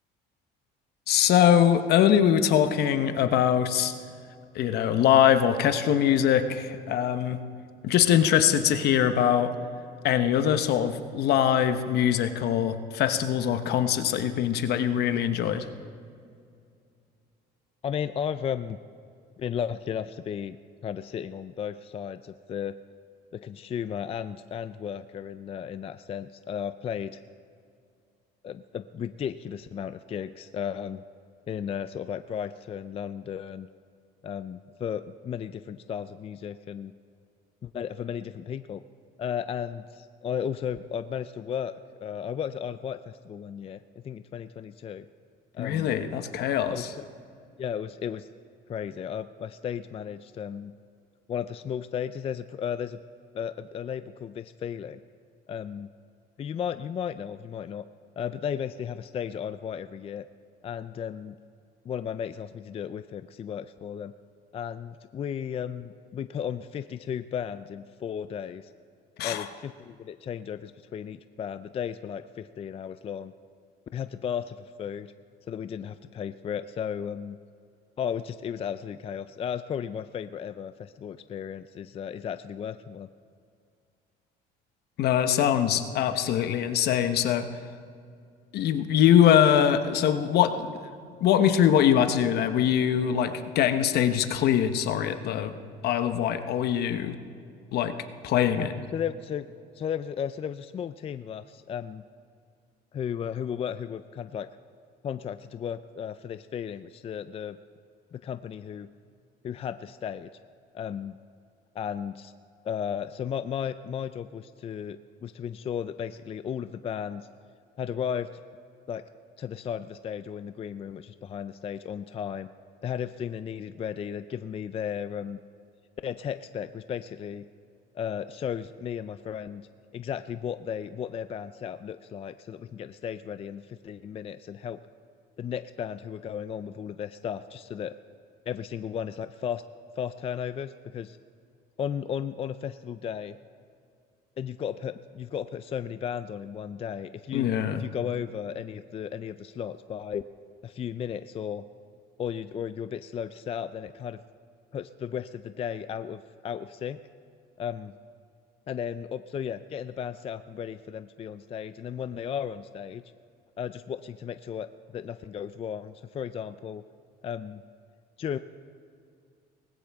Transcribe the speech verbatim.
So earlier we were talking about, you know, live orchestral music. Um, I'm just interested to hear about any other sort of live music or festivals or concerts that you've been to that you really enjoyed. I mean, I've um, been lucky enough to be kind of sitting on both sides of the the consumer and and worker in uh, in that sense. Uh, I've played a, a ridiculous amount of gigs um, in uh, sort of like Brighton, London, um, for many different styles of music and ma- for many different people. Uh, and I also I managed to work. Uh, I worked at Isle of Wight Festival one year, I think in twenty twenty-two. Um, Really? That's I was, chaos. yeah, it was it was crazy. I, I stage managed um, one of the small stages. There's a pr- uh, there's a, a a label called This Feeling, um, who you might you might know of, you might not. Uh, but they basically have a stage at Isle of Wight every year, and um, one of my mates asked me to do it with him because he works for them, and we um, we put on fifty-two bands in four days. Uh, with fifteen minute changeovers between each band. The days were like fifteen hours long. We had to barter for food so that we didn't have to pay for it. So um, oh, it was just it was absolute chaos. That was probably my favorite ever festival experience. Is uh, is actually working one. No, that sounds absolutely insane. So you you uh so what walk me through what you had to do there. Were you like getting the stages cleared, sorry, at the Isle of Wight, or were you like playing it? So there so so there was a, uh, so there was a small team of us um, who uh, who were wor- who were kind of like contracted to work uh, for This Feeling, which the the the company who who had the stage. Um, and uh, so my, my my job was to was to ensure that basically all of the bands had arrived like to the side of the stage or in the green room, which was behind the stage, on time. They had everything they needed ready. They'd given me their um, their tech spec, which basically uh, shows me and my friend exactly what they what their band setup looks like, so that we can get the stage ready in the fifteen minutes and help the next band who are going on with all of their stuff, just so that every single one is like fast fast turnovers. Because on on on a festival day, and you've got to put you've got to put so many bands on in one day. If you if Yeah. you go over any of the any of the slots by a few minutes, or or you or you're a bit slow to set up, then it kind of puts the rest of the day out of out of sync. Um, and then oh, so yeah, getting the band set up and ready for them to be on stage, and then when they are on stage, uh, just watching to make sure that nothing goes wrong. So for example, um, during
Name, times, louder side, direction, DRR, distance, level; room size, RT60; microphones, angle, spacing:
voice 1, 1.1-3.9 4.5-7.4 7.8-9.5 10.0-15.7 45.6-46.9 69.2-69.4 85.0-87.5 88.5-90.8 91.2-95.5 95.8-97.2 97.7-97.9 98.2-98.7 147.3-147.8, left 9 dB, 65° left, 9 dB, 1.0 m, -23 dB
voice 2, 17.8-18.8 19.4-20.6 20.8-22.8 23.3-27.2 28.4-31.0 31.5-33.7 34.2-36.9 37.6-38.8 39.2-45.1 45.5-45.9 46.7-47.0 47.6-48.3 48.7-50.7 51.3-53.0 53.3-55.0 55.5-55.9 56.4-57.9 58.2-60.3 60.6-61.4 61.9-64.1 64.5-68.7 69.2-73.3 73.9-75.1 75.5-77.4 78.0-83.1 98.6-99.5 99.7-102.0 102.9-104.5 105.0-107.6 108.1-108.9 109.4-110.3 110.7-111.1 111.7-112.3 112.6-117.3 117.8-118.3 118.9-119.0 119.4-122.5 122.8-125.4 126.0-127.5 127.9-129.7 129.9-134.8 135.4-137.9 138.5-139.6 140.0-141.2 141.8-143.4 144.4-147.5 147.8-150.2 150.6-151.6 152.2-154.2 154.7-157.0 157.6-157.9 158.7-163.0 163.6-166.8 167.2-167.6 168.2-168.4, left 8 dB, 35° left, 12 dB, 0.4 m, -34 dB
19.0 x 16.0 x 3.5 m, 2.4 s
cardioid pair, 100°, 18 cm